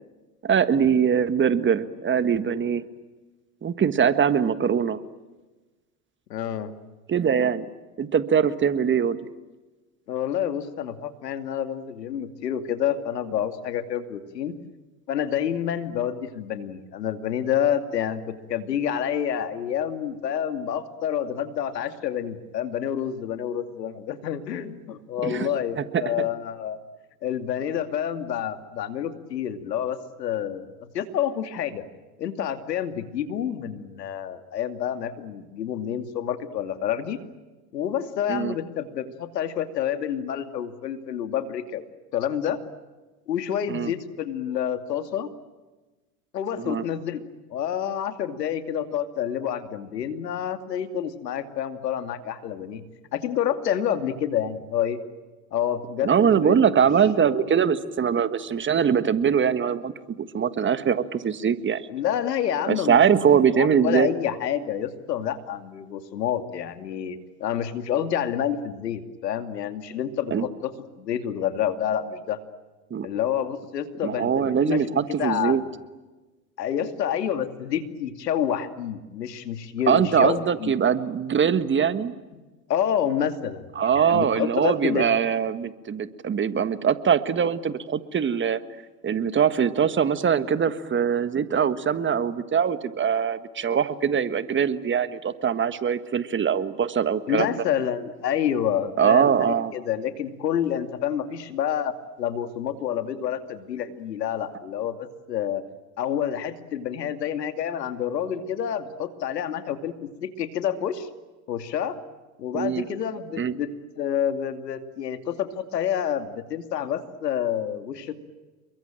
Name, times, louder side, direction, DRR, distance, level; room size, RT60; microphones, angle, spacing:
voice 1, 0.4-2.8 3.6-5.0 7.1-7.6 8.0-9.2 25.2-25.5 25.8-26.3 38.3-38.6 43.7-43.9 46.6-46.8 56.0-61.9 62.7-64.1 70.3-70.5 72.9-73.1 74.0-75.6 79.9-82.1 83.7-88.6 89.0-97.5 99.0-99.7 112.5-112.8 113.4-113.5, right 7 dB, 25° right, 13 dB, 1.6 m, -22 dB
voice 2, 6.3-6.7 10.1-14.6 15.1-26.8 27.2-31.8 32.2-37.2 37.7-41.9 42.1-42.6 43.3-45.3 46.3-47.2 47.5-52.8 53.1-55.0 55.5-56.8 57.3-57.5 61.9-63.0 63.5-70.7 71.0-72.4 73.0-74.8 75.1-75.7 76.6-80.7 82.7-85.0 97.3-105.6 106.0-111.1 111.5-112.0 112.4-113.7 114.0-118.2, left 9 dB, 85° left, 9 dB, 2.6 m, -28 dB
29.0 x 23.0 x 9.0 m, 1.2 s
hypercardioid pair, 95°, 48 cm